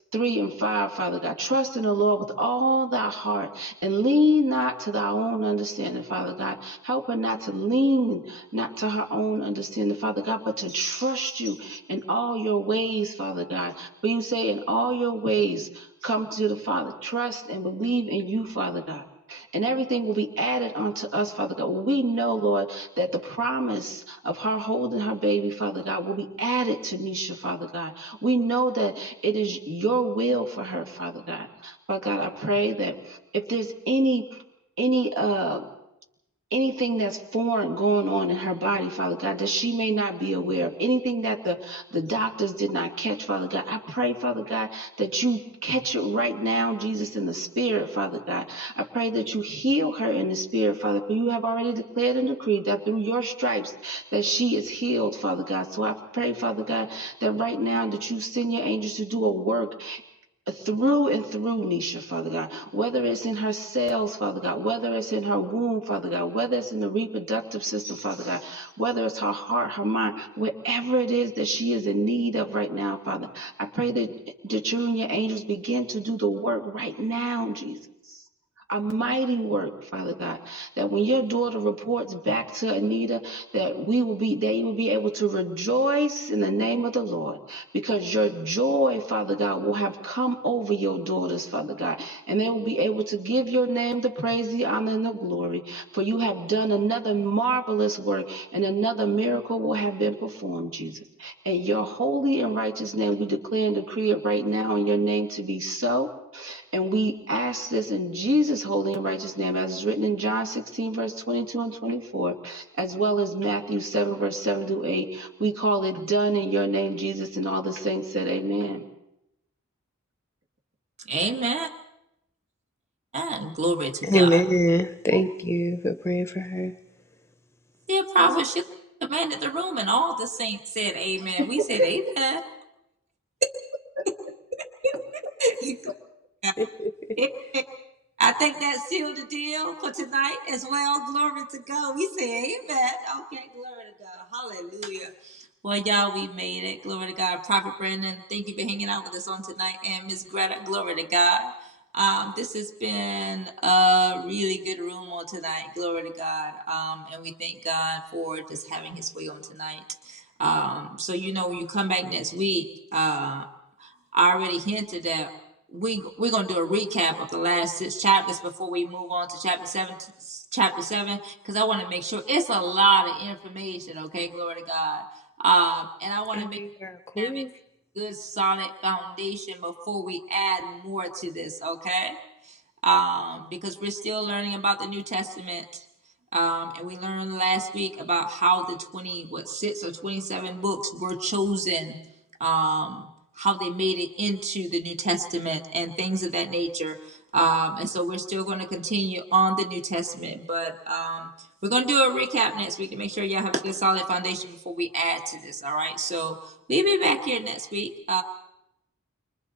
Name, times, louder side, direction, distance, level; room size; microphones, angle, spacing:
voice 1, 0.1-34.4 34.8-35.7 36.5-60.0 60.5-74.1 74.4-77.8 78.1-78.2 78.7-106.1 106.3-118.8 128.3-128.4 131.4-132.1 134.0-134.1, right 2 dB, 70° right, 2.6 m, -26 dB
voice 2, 121.1-121.7 123.1-124.4 125.1-125.2 127.9-128.6 129.1-132.4 134.8-135.8 136.4-136.5 137.2-137.3 137.5-137.6 138.2-151.5 151.9-163.5 163.8-165.3 165.7-175.0 175.4-176.6 177.2-177.4 177.9-182.2 182.5-182.6 182.8-185.7 186.3-192.0 192.4-193.1 193.4-201.3 201.6-208.2, right 2 dB, 35° right, 1.5 m, -26 dB
voice 3, 124.1-126.7 136.6-136.9 176.3-177.5, equal, 15° left, 0.7 m, -24 dB
29.5 x 24.5 x 4.2 m
head